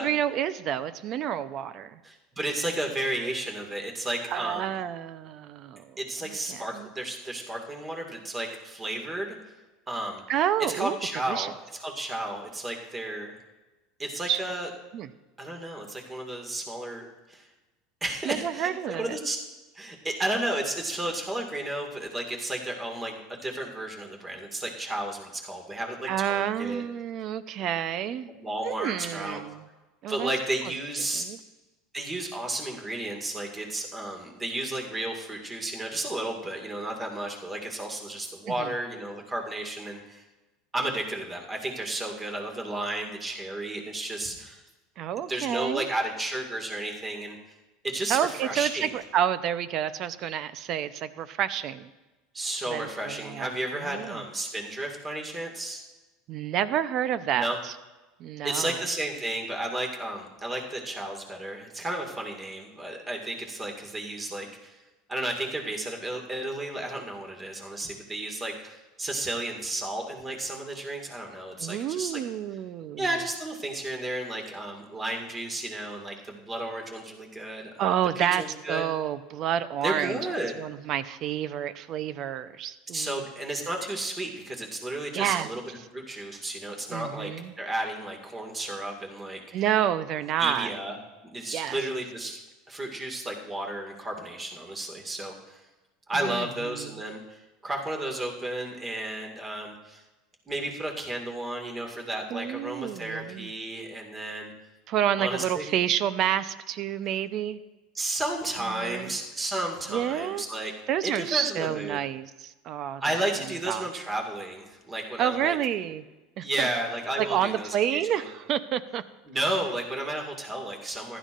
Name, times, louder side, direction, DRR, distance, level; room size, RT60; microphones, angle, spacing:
voice 1, 0.0-2.0 4.3-6.9 10.3-11.0 11.3-11.5 14.3-14.4 14.9-15.1 18.2-19.2 26.1-28.3 28.6-29.6 30.0-30.3 31.2-31.4 38.5-38.7 45.0-45.9 48.1-51.9 52.7-54.2 56.3-57.7 58.2-58.8 71.6-73.0 77.8-78.4 78.7-80.2 80.6-83.2 85.1-85.5 86.9-87.5 89.5-90.7 91.5-91.8 96.1-96.9 102.3-103.5 104.9-107.6 108.6-109.2 109.9-110.5 110.9-113.9 115.2-116.0 116.4-116.7 117.2-119.0, right 10 dB, 50° right, 14 dB, 0.6 m, -29 dB
voice 2, 2.0-4.6 6.0-9.4 9.9-10.2 10.7-11.5 11.8-13.3 14.0-14.7 15.4-17.5 18.0-19.4 19.7-26.8 28.3-29.4 30.1-31.2 31.9-40.2 40.7-44.6 45.3-47.4 47.8-48.9 52.3-55.8 57.3-57.6 58.4-64.8 65.1-72.2 73.0-78.8 79.8-80.5 82.9-85.6 85.9-87.3 87.6-89.4 90.4-91.0 91.2-92.4 92.7-95.6 96.1-100.0 100.5-104.5 105.2-105.7 107.9-110.7 111.0-112.0 113.0-115.6 116.4-118.3 119.3-121.2, right 1 dB, 20° right, 2 dB, 2.0 m, -33 dB
15.0 x 12.0 x 2.5 m, 1.1 s
supercardioid pair, 110°, 0 cm